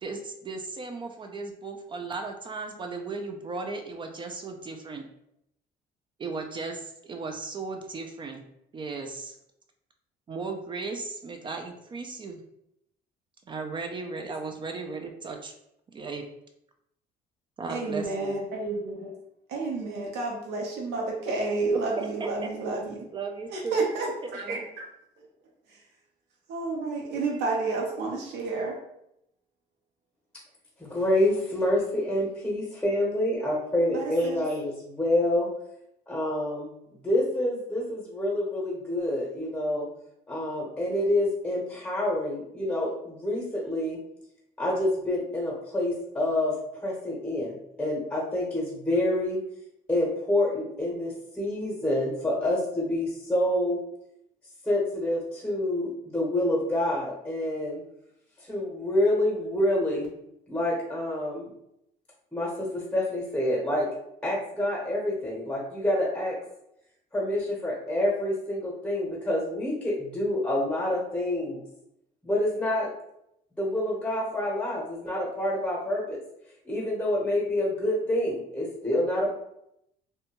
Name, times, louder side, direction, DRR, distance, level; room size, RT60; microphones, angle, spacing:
voice 1, 0.0-5.0 6.2-8.5 8.7-9.4 10.3-12.4 13.5-15.5 15.9-16.2 17.6-18.3 22.0-22.8 23.1-23.9 24.5-24.7, right 4 dB, 30° right, 4 dB, 0.3 m, -36 dB
voice 2, 17.7-19.1 19.5-23.0 23.5-24.6 25.7-25.8 26.5-28.8 33.9-34.5, right 3 dB, 80° right, -2 dB, 0.7 m, -30 dB
voice 3, 30.8-35.5 36.1-36.7 37.0-39.9 40.3-44.0 44.6-49.4 49.9-53.8 54.6-57.8 58.4-60.1 60.5-61.5 62.3-63.9 64.2-66.4 67.1-71.6 72.2-72.9 73.6-76.2 76.6-79.3, left 1 dB, 5° left, -4 dB, 0.8 m, -27 dB
2.6 x 2.2 x 2.9 m, 0.78 s
cardioid pair, 110°, 17 cm